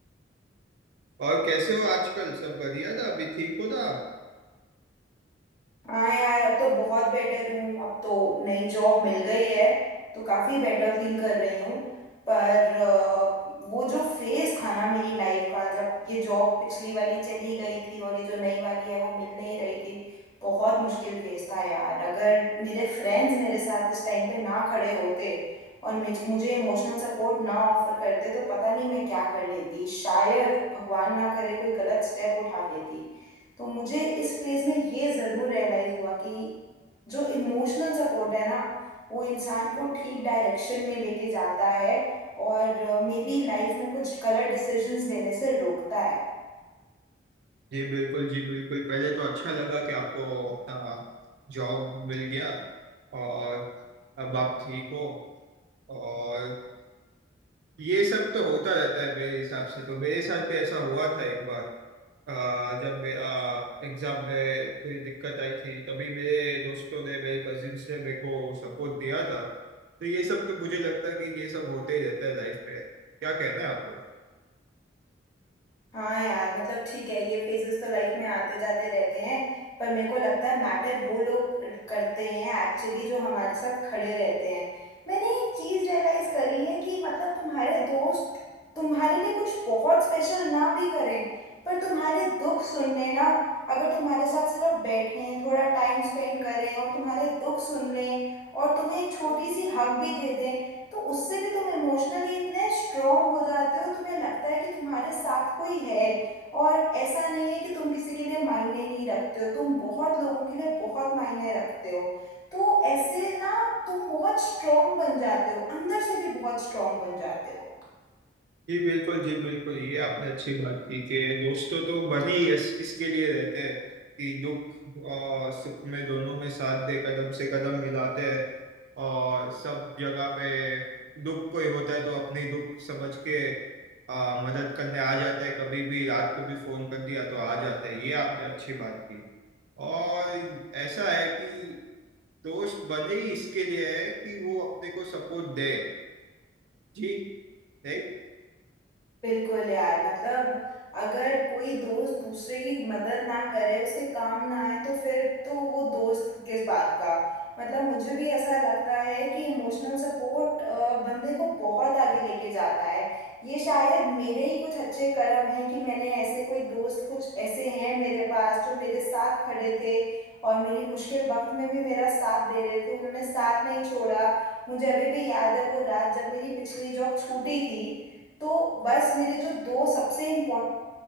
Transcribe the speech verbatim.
और कैसे हो आजकल? सब बढ़िया था? अभी ठीक हो था? हाँ यार, अब तो बहुत बेटर हूँ। अब तो नई जॉब मिल गई है तो काफी बेटर फील कर रही हूँ। पर अ, वो जो फेज था ना मेरी लाइफ का, जब ये जॉब पिछली वाली चली गई थी और ये जो नई वाली है वो मिल नहीं रही थी, बहुत मुश्किल फेज था यार। अगर मेरे फ्रेंड्स मेरे साथ इस टाइम पे ना खड़े होते और मुझ- मुझे इमोशनल सपोर्ट ना ऑफर करते तो पता नहीं मैं क्या कर लेती। शायद भगवान ना करे कोई गलत स्टेप उठा लेती। तो मुझे इस फेज में ये जरूर रियलाइज हुआ कि जो इमोशनल सपोर्ट है ना, वो इंसान को ठीक डायरेक्शन में लेके जाता है और मे बी लाइफ में कुछ गलत डिसीजंस लेने से रोकता है। जी बिल्कुल, जी बिल्कुल। पहले तो अच्छा लगा कि आपको अपना जॉब मिल गया और अब आप ठीक हो। और ये सब तो होता रहता है मेरे हिसाब से। तो मेरे साथ भी ऐसा हुआ था एक बार। अ, जब मेरा एग्जाम में थोड़ी दिक्कत आई थी, तभी मेरे दोस्तों ने, मेरे कजिन्स ने मेरे को सपोर्ट दिया था। तो ये सब तो मुझे लगता है कि ये सब होते ही रहता है लाइफ में। क्या कहना है आपको? हाँ यार, मतलब ठीक है, ये फेजेस तो लाइफ में आते जाते रहते हैं। पर मेरे को लगता है मैटर वो लोग करते हैं एक्चुअली जो हमारे साथ खड़े रहते हैं। मैंने एक चीज रियलाइज करी है कि मतलब तुम्हारे दोस्त तुम्हारे लिए कुछ बहुत स्पेशल ना भी करें, पर तुम्हारे दुख सुनने ना, अगर तुम्हारे साथ सिर्फ बैठें, थोड़ा टाइम स्पेंड करें और तुम्हारे दुख सुन लें और तुम्हें एक छोटी सी हक भी दे दें, तो उससे भी तुम इमोशनली इतने स्ट्रांग हो जाते हो, तुम्हें लगता है कि तुम्हारे साथ कोई है। और ऐसा नहीं है कि तुम किसी के लिए मायने नहीं रखते हो, तुम बहुत लोगों के लिए बहुत मायने रखते हो। तो ऐसे ना तुम बहुत स्ट्रांग बन जाते हो, अंदर से भी बहुत स्ट्रांग बन जाते हो। जी बिल्कुल, जी बिल्कुल। ये आपने अच्छी बात की कि दोस्तों तो बनी इस, इसके लिए रहते हैं कि दुख और सुख में दोनों में साथ दे, कदम से कदम मिलाते हैं। और सब जगह पे दुख कोई होता है तो अपनी दुख समझ के आ, मदद करने आ जाते हैं। कभी भी रात को भी फोन कर दिया तो आ जाते हैं। ये आपने अच्छी बात की। और ऐसा है कि दोस्त बने ही इसके लिए है कि वो अपने को सपोर्ट दे। जी नहीं। बिल्कुल यार, मतलब अगर कोई दोस्त दूसरे की मदद ना करे, उसके काम ना आए, तो फिर तो वो दोस्त किस बात का। मतलब मुझे भी ऐसा लगता है कि इमोशनल सपोर्ट बंदे को बहुत आगे लेके जाता है। ये शायद मेरे ही कुछ अच्छे कर्म हैं कि मैंने ऐसे कोई दोस्त, कुछ ऐसे हैं मेरे पास जो मेरे साथ खड़े थे और मेरी मुश्किल वक्त में भी मेरा साथ दे रहे थे, उन्होंने साथ नहीं छोड़ा। मुझे अभी भी याद है वो रात जब मेरी पिछली जॉब छूटी थी, तो बस मेरे जो दो सबसे इम्पोर्टेंट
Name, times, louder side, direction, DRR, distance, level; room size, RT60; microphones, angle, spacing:
voice 1, 1.2-4.0 47.7-51.0 51.5-52.6 53.1-53.6 54.2-55.2 55.9-56.6 57.8-61.7 62.3-69.5 70.0-72.8 73.2-74.0 118.7-123.8 124.2-124.6 124.9-128.4 129.0-130.8 131.2-133.6 134.1-139.2 139.8-141.8 142.4-145.8 147.0-147.2 147.8-148.0, right 2 dB, 65° right, 0 dB, 0.3 m, -30 dB
voice 2, 5.9-9.8 10.1-11.8 12.3-20.0 20.4-25.4 25.8-33.0 33.6-36.5 37.1-38.7 39.1-42.0 42.4-46.2 75.9-79.5 79.8-84.7 85.1-88.2 88.8-91.3 91.6-98.2 98.5-100.6 100.9-106.2 106.5-112.1 112.5-117.7 149.2-150.6 150.9-156.2 156.5-157.2 157.6-170.1 170.4-177.9 178.4-180.7, right 1 dB, 20° left, -8 dB, 0.7 m, -27 dB
2.3 x 2.2 x 2.3 m, 1.3 s
head